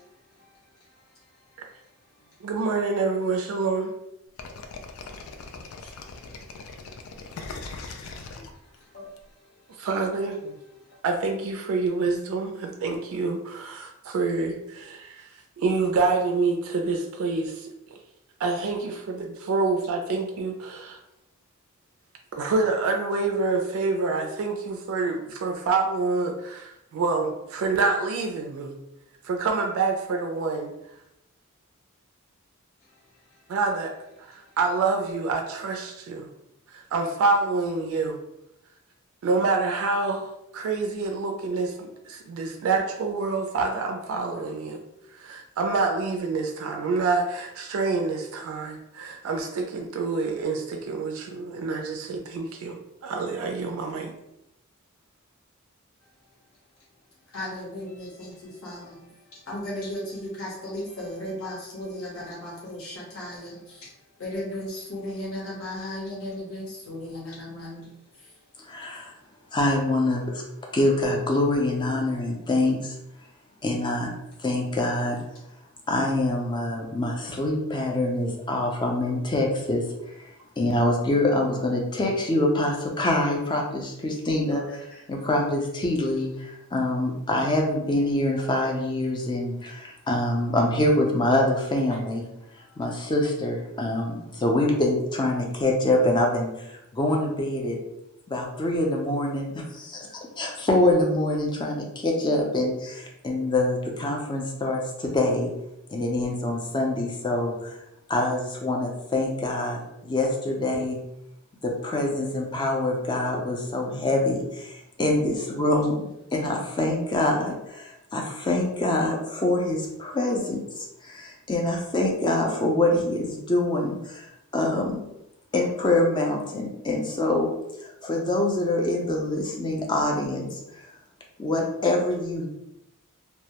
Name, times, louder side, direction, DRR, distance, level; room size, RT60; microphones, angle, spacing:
voice 1, 2.4-3.9 9.8-10.6 11.0-15.3 15.6-18.0 18.4-21.0 22.3-28.8 29.2-30.7 33.5-33.9 34.2-36.3 36.7-38.2 39.2-44.8 45.1-52.8 53.0-54.1, right 4 dB, 70° right, 3 dB, 0.3 m, -27 dB
sound 1, 4.4-9.2, left 3 dB, 90° left, 0.3 m, -40 dB
voice 2, 57.3-59.0 59.5-63.8 64.2-67.9, left 1 dB, 70° left, -5 dB, 0.9 m, -35 dB
voice 3, 68.6-69.1 69.5-70.4 70.7-73.0 73.6-74.1 74.4-75.2 75.9-79.8 80.2-80.3 80.6-92.2 92.8-97.8 98.3-105.5 105.9-107.8 108.1-111.0 111.6-116.0 116.3-124.3 124.5-125.0 125.5-127.5 127.8-130.6 131.4-132.5, left 1 dB, 20° left, 1 dB, 0.4 m, -25 dB
2.1 x 2.0 x 2.8 m, 0.86 s
head